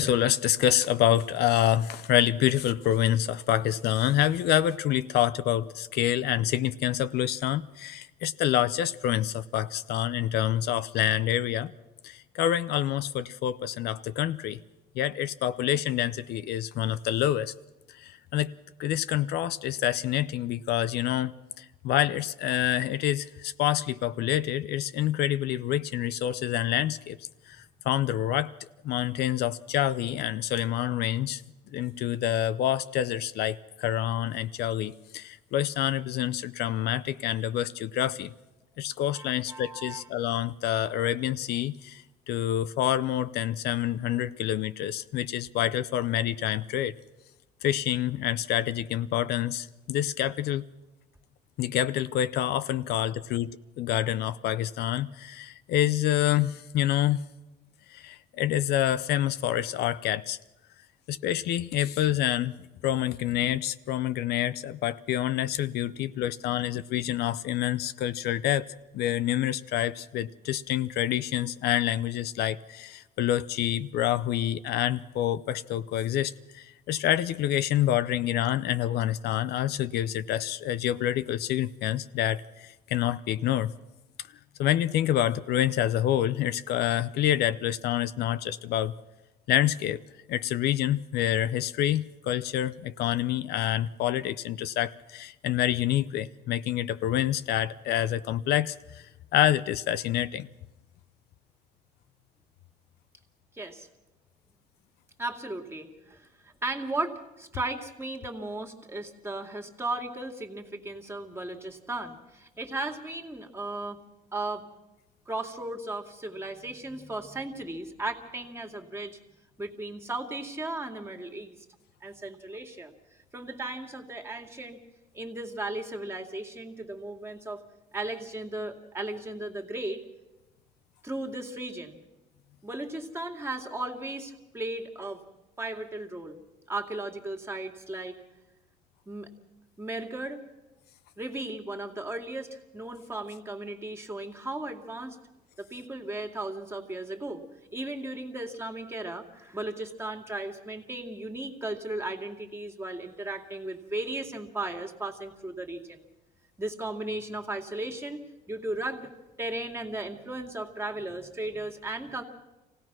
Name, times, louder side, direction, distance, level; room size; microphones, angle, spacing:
voice 1, 0.0-11.7 12.0-14.6 14.9-17.5 17.9-18.5 18.8-28.5 28.8-31.4 31.7-38.3 38.8-47.0 47.6-50.6 51.6-57.2 57.9-60.4 61.1-68.7 68.9-83.7 84.6-88.9 89.5-90.0 90.3-99.0 99.3-100.5, left 12 dB, 70° left, 0.6 m, -27 dB
voice 2, 39.1-40.0 66.0-66.1 103.5-103.9 105.2-114.0 114.3-114.7 115.3-119.2 119.6-121.6 122.0-122.9 123.3-124.8 125.1-127.6 127.9-130.0 131.0-132.0 132.6-135.2 135.6-136.4 136.7-138.2 139.1-139.3 139.8-140.4 141.2-145.2 145.6-147.4 147.7-156.0 156.6-158.2 158.5-159.1 159.4-162.2, right 2 dB, 15° right, 2.3 m, -36 dB
25.5 x 17.0 x 6.1 m
cardioid pair, 110°, 17 cm